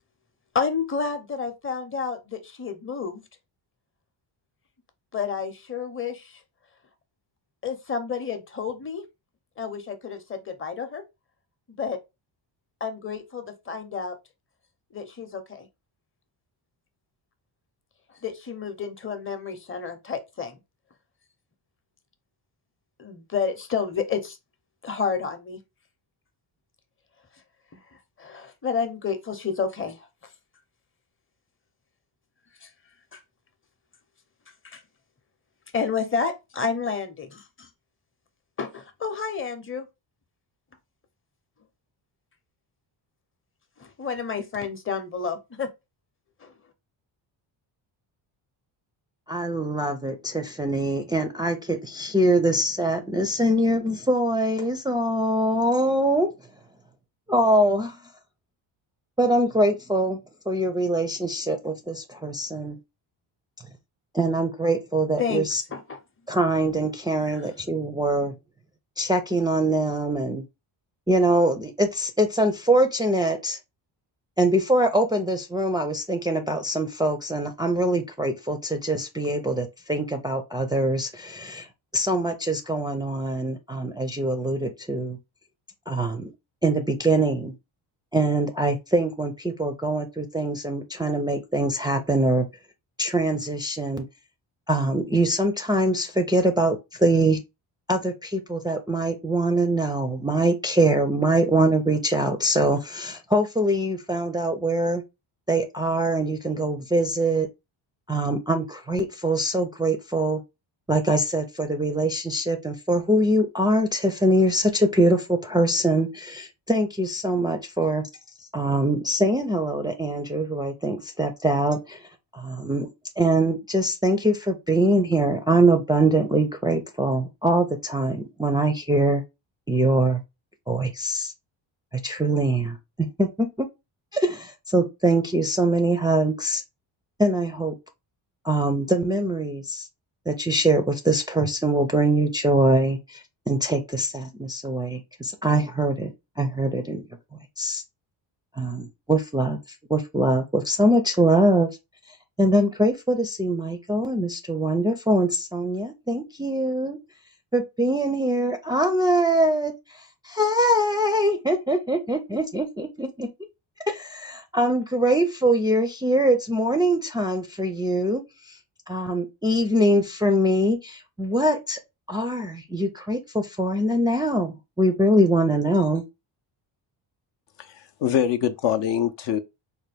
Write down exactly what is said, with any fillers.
I'm glad that I found out that she had moved, but I sure wish somebody had told me. I wish I could have said goodbye to her, but I'm grateful to find out that she's okay, that she moved into a memory center type thing. But it's still, it's hard on me. But I'm grateful she's okay. And with that, I'm landing. Oh, hi, Andrew. One of my friends down below. I love it, Tiffany, and I could hear the sadness in your voice. Oh, oh, but I'm grateful for your relationship with this person, and I'm grateful that Thanks. You're kind and caring, that you were checking on them, and you know, it's it's unfortunate. And before I opened this room, I was thinking about some folks, and I'm really grateful to just be able to think about others. So much is going on, um, as you alluded to um, in the beginning. And I think when people are going through things and trying to make things happen or transition, um, you sometimes forget about the other people that might want to know, might care, might want to reach out. So hopefully you found out where they are and you can go visit. Um, I'm grateful, so grateful, like I said, for the relationship and for who you are, Tiffany. You're such a beautiful person. Thank you so much for um, saying hello to Andrew, who I think stepped out. Um, and just thank you for being here. I'm abundantly grateful all the time when I hear your voice. I truly am. So thank you. So many hugs. And I hope um, the memories that you shared with this person will bring you joy and take the sadness away. Because I heard it. I heard it in your voice. Um, with love, with love, with so much love. And I'm grateful to see Michael and Mister Wonderful and Sonia. Thank you for being here. Ahmed, hey. I'm grateful you're here. It's morning time for you, um, evening for me. What are you grateful for in the now? We really want to know. Very good morning to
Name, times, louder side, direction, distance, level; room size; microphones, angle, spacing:
voice 1, 0.5-3.2 5.1-6.4 7.6-9.0 9.6-11.0 11.8-12.0 12.8-14.2 14.9-15.7 18.2-20.6 23.0-24.4 24.8-25.6 28.2-30.0 32.6-32.7 33.1-33.2 34.6-34.8 35.7-37.7 38.6-39.9 43.8-45.7 46.4-46.5 65.2-65.5 65.7-66.0 67.2-67.4, left 6 dB, 25° left, 0.7 m, -30 dB
voice 2, 49.3-56.3 57.3-58.0 59.2-60.2 60.5-62.8 64.1-65.6 66.3-68.3 69.0-70.4 71.1-73.6 74.4-81.7 81.9-85.2 85.9-86.3 86.6-87.5 88.1-92.5 93.0-94.1 94.7-97.4 97.9-105.0 105.5-107.5 108.1-110.4 110.9-118.0 118.5-122.1 122.3-122.9 123.2-129.2 129.7-130.2 130.7-131.3 131.9-133.7 134.1-136.6 137.2-137.7 138.4-139.9 140.3-146.1 146.4-147.0 147.3-147.8 148.6-149.6 149.9-151.8 152.4-157.0 157.5-163.3 163.9-168.6 168.9-171.8 172.1-176.0, right 1 dB, 10° right, 0.4 m, -23 dB
voice 3, 177.6-179.4, left 10 dB, 65° left, 0.6 m, -24 dB
4.3 x 2.2 x 3.3 m
cardioid pair, 110°, 46 cm